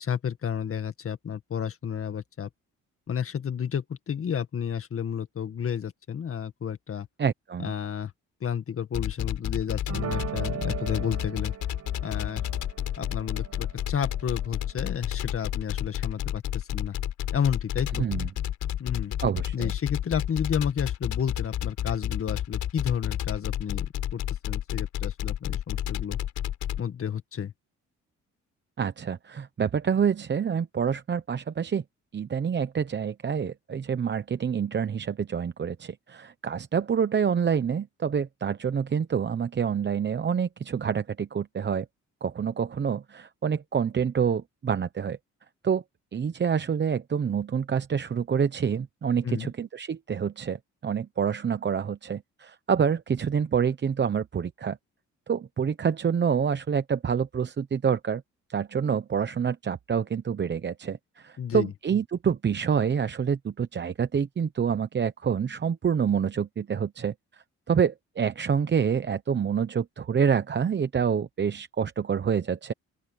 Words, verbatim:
চাপের কারণে দেখা যাচ্ছে আপনার পড়াশোনার আবার চাপ। মানে একসাথে দুই টা করতে গিয়ে আপনি আসলে মূলত গুলিয়ে যাচ্ছেন। আ খুব একটা একদম। আ ক্লান্তিকর পরিবেশের মধ্য দিয়ে যাচ্ছেন। মানে একটা এক কথায় বলতে গেলে আ আপনার মধ্যে খুব একটা চাপ প্রয়োগ হচ্ছে। সেটা আপনি আসলে সামলাতে পারতেছেন না। এমনটি, তাই তো? হুম, হুম। জি, অবশ্যই। সেক্ষেত্রে আপনি যদি আমাকে আসলে বলতেন আপনার কাজগুলো আসলে কি ধরনের কাজ আপনি করতেছেন? সেক্ষেত্রে আসলে আপনার এই সমস্যাগুলো মধ্যে হচ্ছে। আচ্ছা, ব্যাপারটা হয়েছে আমি পড়াশোনার পাশাপাশি ইদানিং একটা জায়গায় এই যে মার্কেটিং ইন্টার্ন হিসাবে জয়েন করেছি। কাজটা পুরোটাই অনলাইনে। তবে তার জন্য কিন্তু আমাকে অনলাইনে অনেক কিছু ঘাটাঘাটি করতে হয়। কখনো, কখনো অনেক কনটেন্টও বানাতে হয়। তো এই যে আসলে একদম নতুন কাজটা শুরু করেছি, অনেক হুম, কিছু কিন্তু শিখতে হচ্ছে। অনেক পড়াশোনা করা হচ্ছে। আবার কিছুদিন পরেই কিন্তু আমার পরীক্ষা। তো পরীক্ষার জন্য আসলে একটা ভালো প্রস্তুতি দরকার। তার জন্য পড়াশোনার চাপটাও কিন্তু বেড়ে গেছে। তো জি, এই দুটো বিষয় আসলে দুটো জায়গাতেই কিন্তু আমাকে এখন সম্পূর্ণ মনোযোগ দিতে হচ্ছে। তবে একসঙ্গে এত মনোযোগ ধরে রাখা এটাও বেশ কষ্টকর হয়ে যাচ্ছে।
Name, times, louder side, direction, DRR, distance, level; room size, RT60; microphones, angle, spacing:
voice 1, 0.0-2.5 3.1-7.1 7.6-8.1 8.4-11.5 12.0-12.4 13.0-17.0 17.3-18.1 18.8-19.1 19.5-23.9 24.1-26.2 26.8-27.5 49.2-49.5 61.4-61.7, left 8 dB, 45° left, 2.0 m, -31 dB
voice 2, 7.2-7.7 18.0-18.3 19.2-19.7 28.8-31.8 32.1-41.9 42.2-45.2 45.6-45.8 46.1-54.8 55.3-58.2 58.5-72.7, right 7 dB, 35° right, 0.9 m, -27 dB
sound 1, 8.9-26.8, left 11 dB, 75° left, 6.0 m, -30 dB
pianomotive (piano only), 9.9-14.9, right 9 dB, 60° right, 5.0 m, -39 dB
open air
cardioid pair, 90°, 30 cm